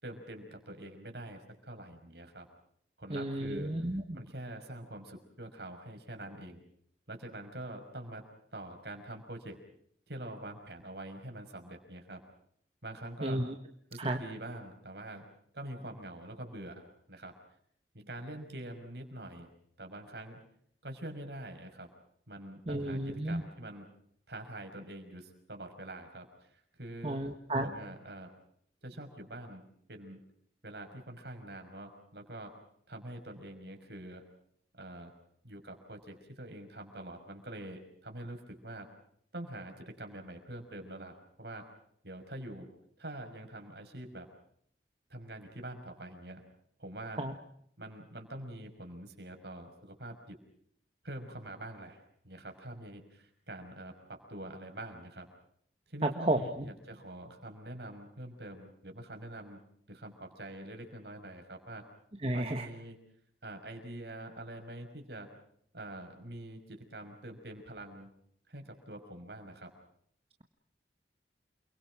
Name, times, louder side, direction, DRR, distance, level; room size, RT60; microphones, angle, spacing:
voice 1, 0.0-2.5 3.0-3.7 4.1-6.6 7.1-8.2 8.5-9.6 10.1-12.2 12.8-13.4 13.9-15.2 15.5-17.3 17.9-19.5 19.8-20.4 20.8-21.9 22.3-23.9 24.3-27.2 27.6-28.3 28.8-29.6 29.9-30.2 30.6-32.5 32.9-34.2 34.7-35.1 35.4-38.9 39.3-41.7 42.0-42.7 43.0-44.3 45.1-46.4 46.8-47.2 47.8-50.4 51.0-55.3 55.9-59.6 59.9-61.8 62.3-63.0 63.4-65.3 65.7-68.1 68.5-69.7, right 1 dB, 70° right, 4 dB, 5.7 m, -45 dB
voice 2, 3.1-4.2 13.2-13.5 14.0-14.2 22.7-23.4 27.0-27.7 47.2-47.3 56.0-56.7 62.2-62.7, right 1 dB, 35° right, 4 dB, 1.6 m, -32 dB
29.5 x 22.5 x 6.2 m, 0.67 s
head